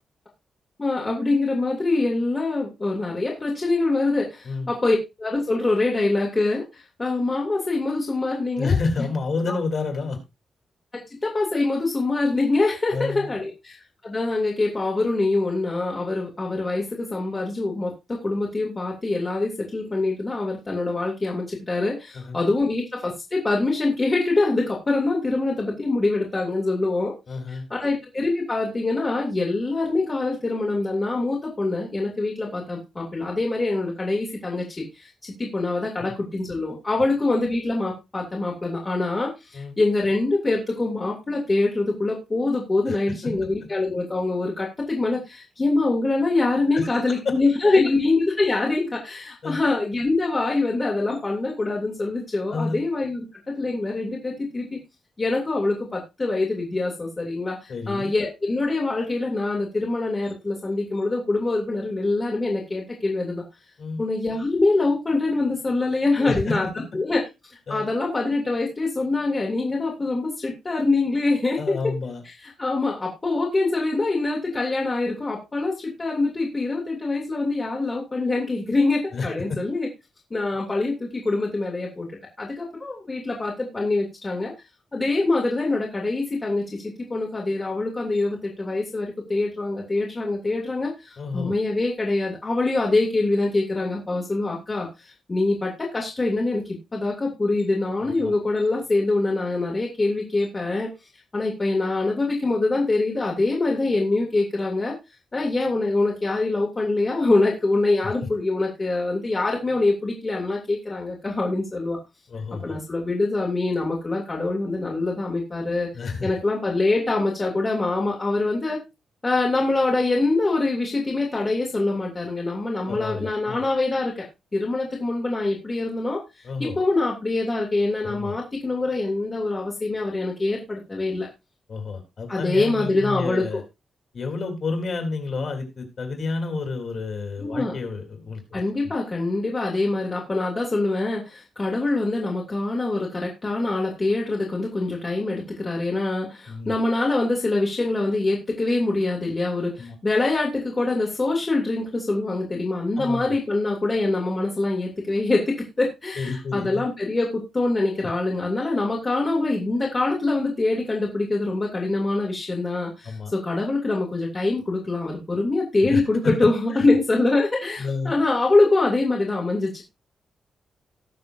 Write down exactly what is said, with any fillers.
அ அப்படிங்கிற மாதிரி எல்லாம் நெறைய பிரச்சனைகள் வருது. ம். அப்போ எல்லாரும் சொல்ற ஒரே டயலாக்கு, அ மாமா செய்யும்போது சும்மா இருந்தீங்க. ஆமா. அவர் தானே உதாரணம். சித்தப்பா செய்யும்போது சும்மா இருந்தீங்க. அ. அப்படி அதான் நாங்க கேட்போம். அவரும் நீயும் ஒண்ணா? அவரு அவர் வயசுக்கு சம்பாரிச்சு மொத்த குடும்பத்தையும் பார்த்து எல்லாரையும் செட்டில் பண்ணிட்டு தான் அவர் தன்னோட வாழ்க்கைய அமைச்சுக்கிட்டாரு. ஆஹ. அதுவும் வீட்ல ஃபர்ஸ்ட்டே பர்மிஷன் கேட்டுட்டு அதுக்கப்புறம் தான் திருமணத்த பத்தி முடிவெடுத்தாங்கன்னு சொல்லுவோம். ஆஹ. ஆனா இப்ப திரும்பி பார்த்தீங்கன்னா, எல்லாருமே காதல் திருமணம் தான். நான் மூத்த பொண்ணு. எனக்கு வீட்ல பார்த்த மாப்பிள்ளை. அதே மாரி என்னோட கடைசி தங்கச்சி, சித்தி பொண்ணு. அவ தான் கடைக்குட்டின்னு சொல்லுவோம். அவளுக்கும் வந்து வீட்ல மா பார்த்த மாப்பிள தான். ஆனா, ம். எங்க ரெண்டு பேர்த்துக்கும் மாப்பிள தேடுறதுக்குள்ள போது போதுன்னு ஆயிடுச்சு எங்க வீட்டாளுங்களுக்கு. அவங்க ஒரு கட்டத்துக்கு மேல, "ஏம்மா உங்களலாம் யாருமே காதலிக்கலையா? இல்ல நீங்க தான் யாரையும் கா" அ. ஆஹா எந்த வாய் வந்து அதெல்லாம் பண்ணக்கூடாதுன்னு சொல்லுச்சோ, அதே வாய் ஒரு கட்டத்துல எங்கள ரெண்டு பேத்தையும் திருப்பி எனக்கும் அவளுக்கும் பத்து வயது வித்தியாசம் சரிங்களா? அ சரி. எ என்னுடைய வாழ்க்கையில நான் அந்த திருமண நேரத்துல சந்திக்கும்பொழுது, குடும்ப உறுப்பினர்கள் எல்லாருமே என்ன கேட்ட கேள்வி அதுதான். ம். "உன்ன யாருமே லவ் பண்றேன்னு வந்து சொல்லலையா?" அப்படின்னு நான் அதான் சொன்னேன். அ. அதெல்லாம் பதினெட்டு வயசுலயே சொன்னாங்க. நீங்க தான் அப்ப ரொம்ப ஸ்ட்ரிக்ட்டா இருந்தீங்களே. அ ஆமா. ஆமா. அப்ப ஓகேன்னு சொல்லியிருந்தா இந்நேரத்துக்கு கல்யாணம் ஆயிருக்கும். அப்பலாம் ஸ்ட்ரிக்ட்டா இருந்துட்டு, இப்ப இருபத்தெட்டு வயசுல வந்து யாரும் லவ் பண்ணலையான்னு கேட்கிறீங்க? அப்படின்னு சொல்லி, நான் பழிய தூக்கி குடும்பத்து மேலயே போட்டுட்டேன். அதுக்கப்புறம் வீட்ல பார்த்து பண்ணி வச்சுட்டாங்க. அதே மாதிரி தான் என்னோட கடைசி தங்கச்சி, சித்தி பொண்ணுக்கும் அதேதான். அவளுக்கும் அந்த இருபத்தெட்டு வயசு வரைக்கும் தேடுறாங்க, தேடுறாங்க, தேடுறாங்க. ஓஹோ! அமையவே கிடையாது. அவளையும் அதே கேள்வி தான் கேட்கறாங்க. அப்ப அவ சொல்லுவா, "அக்கா, நீ பட்ட கஷ்டம் என்னன்னு எனக்கு இப்பதாக்கா புரியுது. நானும் ஆமா. இவங்க கூடலாம் சேர்ந்து உன்ன நான் நெறைய கேள்வி கேட்பேன். ஆனா, இப்ப நான் அனுபவிக்கும்போது தான் தெரியுது, அதே மாரி தான் என்னையும் கேட்கறாங்க. அ ஏன் உன்ன உனக்கு யாரையும் லவ் பண்ணலையா? உனக்கு உன்ன யாரும் புடி உனக்கு வந்து யாருக்குமே உன்னைய பிடிக்கலையான்லாம் கேட்கறாங்கக்கா" அப்படின்னு சொல்லுவா. அப்ப ஓஹோஹோ! நான் சொல்லுவேன், "விடு சாமி நமக்கெல்லாம் கடவுள் வந்து நல்லதா அமைப்பாரு. எனக்கெல்லாம் இப்ப லேட்டா அமைச்சா கூட மாமா" அவரு வந்து அ நம்மளோட எந்த ஒரு விஷயத்தையுமே தடையே சொல்ல மாட்டாருங்க. நம்ம நம்மளா பரவால்ல. நான் ம். நானாவே தான் இருக்கேன். திருமணத்துக்கு முன்பு நான் எப்படி இருந்தனோ, ஓஹோ! இப்பவும் நான் அப்படியே தான் இருக்கேன். என்ன நான் ம். மாத்திக்கணுங்கிற எந்த ஒரு அவசியமே அவர் எனக்கு ஏற்படுத்தவே இல்ல. ஓஹோ! அது அதே பாருங்க நீ மாதிரி தான் நீங்க அவளுக்கும். எவ்வளவு பொறுமையா இருந்தீங்களோ, அதுக்கு தகுதியான ஒரு ஒரு ஆமா. வாழ்க்கைய உங்களுக்கு கண்டிப்பா, கிடைச்சிருக்கு. கண்டிப்பா. அதே மாரி தான். அப்ப நான் அதான் சொல்லுவேன், கடவுள் வந்து நமக்கான ஒரு கரெக்ட்டான ஆள தேடுறதுக்கு வந்து கொஞ்சம் டைம் எடுத்துக்கிறாரு. ஏன்னா, உண்மை. நம்மனால வந்து சில விஷயங்கள வந்து ஏத்துக்கவே முடியாது இல்லையா? ஒரு ஆமா. விளையாட்டுக்கு கூட அந்த சோஷியல் ட்ரிங்க்ன்னு சொல்லுவாங்க தெரியுமா? அந்த ஆமாமா. மாரி பண்ணா கூட என் நம்ம மனசெல்லாம் ஏத்துக்கவே ஏத்துக்காது. சரி, சரி. அதெல்லாம் பெரிய குத்தம்னு நெனைக்கிற ஆளுங்க. அதனால நமக்கானவங்கள இந்த காலத்துல வந்து தேடி கண்டுபிடிக்கிறது ரொம்ப கடினமான விஷயம் தான். ஆமா. ஸோ கடவுளுக்கு நம்ம கொஞ்சம் டைம் குடுக்கலாம். அவர் பொறுமையா தேடி குடுக்கட்டும் அப்படின்னு சொல்லுவேன். அ. ஆனா அவளுக்கும் அதே மாரி தான் அமைஞ்சுச்சு.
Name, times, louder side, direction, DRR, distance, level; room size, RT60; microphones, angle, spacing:
voice 1, 0.8-8.7 9.5-9.6 11.2-13.8 14.0-27.1 27.5-54.8 55.2-63.4 64.0-67.2 67.7-71.9 72.4-79.9 80.3-82.1 82.4-84.5 84.9-86.8 87.1-100.9 101.3-105.0 105.3-112.0 112.6-115.9 116.2-118.8 119.2-124.3 124.5-126.2 126.6-131.3 132.3-133.6 137.4-137.8 138.5-169.8, left 2 dB, 20° left, -2 dB, 2.4 m, -24 dB
voice 2, 8.6-10.2 12.9-13.3 22.1-22.4 27.3-27.6 36.0-36.1 39.5-39.7 42.9-43.3 46.7-46.9 47.2-47.3 49.4-49.6 52.5-52.8 57.7-58.1 63.8-64.0 66.2-66.6 67.7-67.8 71.6-72.2 79.1-79.2 91.2-91.5 98.0-98.3 112.3-112.8 115.9-116.3 122.8-123.6 126.4-126.8 128.0-128.3 131.7-133.6 134.1-138.9 146.5-146.7 149.8-150.0 153.0-153.3 156.1-156.8 158.0-158.1 163.0-163.3 165.9-166.3 167.8-168.1, left 4 dB, 45° left, 4 dB, 3.3 m, -29 dB
19.0 x 6.6 x 2.6 m, 0.24 s
wide cardioid pair, 180°, 0 cm